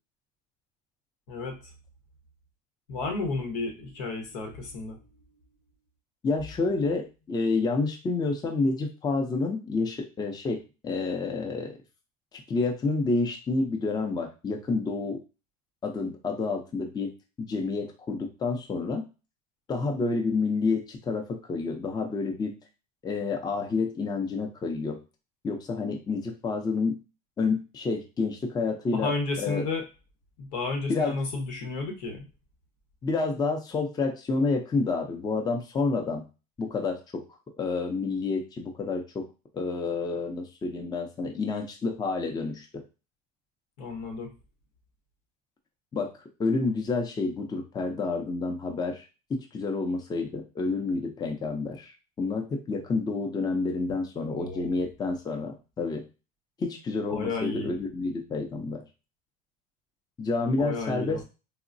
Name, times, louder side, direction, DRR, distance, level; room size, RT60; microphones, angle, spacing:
voice 1, 1.3-1.6 2.9-5.0 28.9-29.8 30.4-32.3 43.8-44.3 54.2-54.8 57.1-57.7 60.6-61.2, left 3 dB, 85° left, 3 dB, 1.1 m, -32 dB
voice 2, 6.2-11.8 12.3-15.2 15.8-17.1 17.4-19.1 19.7-22.5 23.0-25.0 25.4-27.0 27.4-29.1 29.4-29.6 30.9-31.2 33.0-36.3 36.6-37.2 37.6-39.3 39.5-42.8 45.9-46.1 46.4-49.0 49.3-51.9 52.2-56.0 56.6-58.8 60.2-61.2, left 3 dB, 20° left, 3 dB, 0.5 m, -29 dB
3.8 x 2.0 x 2.6 m, 0.30 s
supercardioid pair, 120°, 20 cm